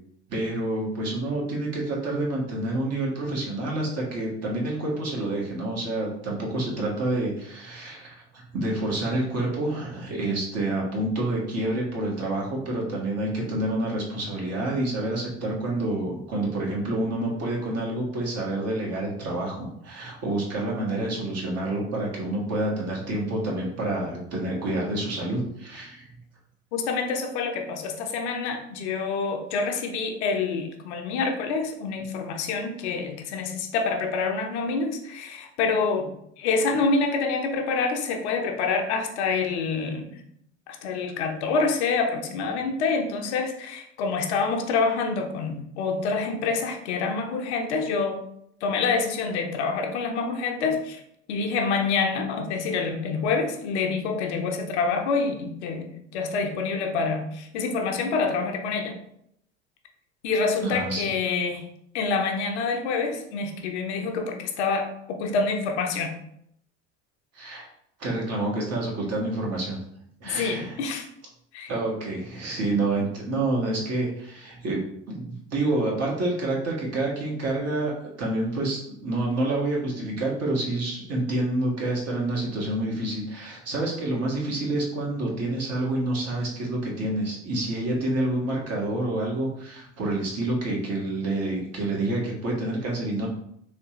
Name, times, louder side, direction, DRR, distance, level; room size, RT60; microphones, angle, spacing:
voice 1, 0.3-26.1 60.6-61.0 67.3-67.7 68.0-69.8 70.2-70.7 71.7-74.8 75.1-93.3, right 2 dB, 45° right, -2 dB, 1.4 m, -28 dB
voice 2, 26.7-36.1 36.4-40.2 40.7-48.2 48.6-51.0 51.3-59.0 60.2-61.6 61.9-66.1 70.2-71.1 71.5-71.7, left 4 dB, 75° left, 4 dB, 0.7 m, -27 dB
3.3 x 3.2 x 2.9 m, 0.72 s
hypercardioid pair, 70°, 34 cm